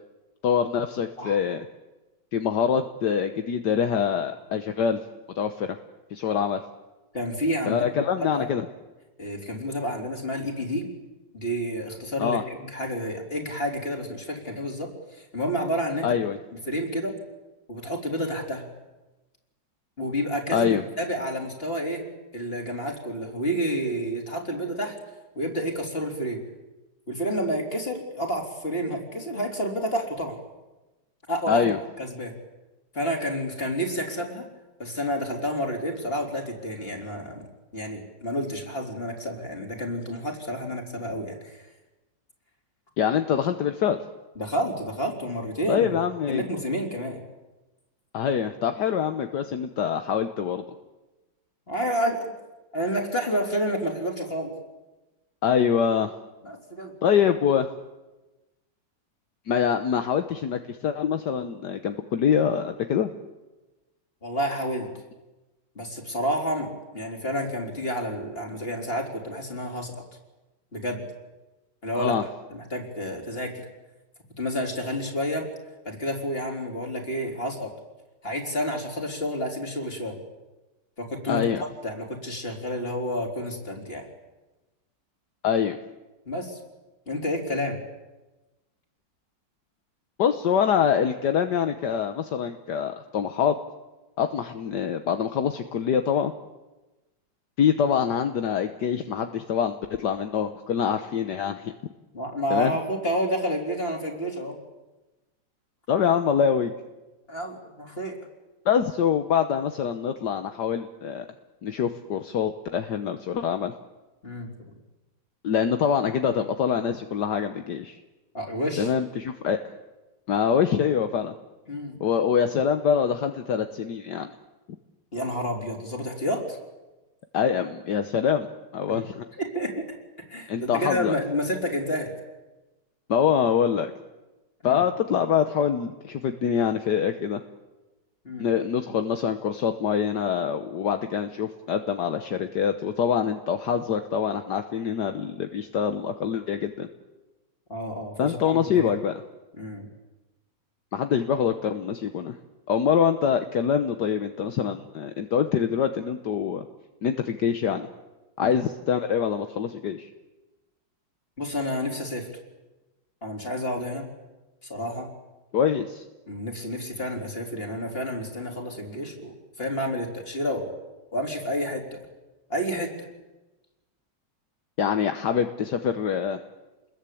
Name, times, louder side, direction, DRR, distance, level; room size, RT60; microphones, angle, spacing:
voice 1, 0.4-1.6 2.3-5.0 5.4-5.8 6.1-6.6 7.7-8.6 12.2-12.4 16.0-16.4 20.5-20.8 31.5-31.8 43.0-44.0 45.7-46.4 48.1-50.6 55.4-56.1 57.0-57.7 59.5-63.1 71.9-72.2 81.3-81.6 85.4-85.8 90.2-93.6 94.2-96.3 97.6-101.7 102.5-102.7 105.9-106.7 108.6-111.3 111.6-113.7 115.4-118.0 118.8-119.6 120.3-121.3 122.0-124.3 127.3-128.5 128.7-129.2 130.5-131.2 133.1-133.9 134.6-137.4 138.4-146.9 148.2-149.1 150.9-152.3 152.7-156.6 157.0-157.9 158.4-160.1 165.5-166.0 174.8-176.4, left 8 dB, 70° left, 8 dB, 1.6 m, -24 dB
voice 2, 7.1-8.5 9.2-10.9 11.3-16.2 16.7-17.2 17.7-18.6 20.0-22.1 22.3-25.0 25.4-26.4 27.1-30.4 31.3-31.7 32.0-32.3 32.9-34.5 34.8-37.4 37.7-41.6 44.4-46.0 46.3-47.2 51.7-52.3 52.7-54.5 56.4-56.9 64.2-64.9 65.8-69.9 70.7-71.0 71.8-72.2 72.5-73.7 74.4-75.5 75.8-77.7 78.2-80.2 81.0-84.1 86.3-86.6 87.1-87.8 102.1-104.6 107.3-108.2 114.2-114.7 118.3-118.9 121.7-122.0 125.1-126.6 128.9-129.0 129.4-130.0 130.3-132.1 134.6-134.8 138.2-138.5 147.7-148.9 149.6-149.9 158.4-158.6 161.4-162.3 163.2-164.1 164.6-165.1 166.3-170.7 171.1-172.0 172.5-173.1, equal, 30° left, 2 dB, 4.3 m, -30 dB
28.5 x 21.5 x 8.6 m, 1.1 s
omnidirectional pair, 2.0 m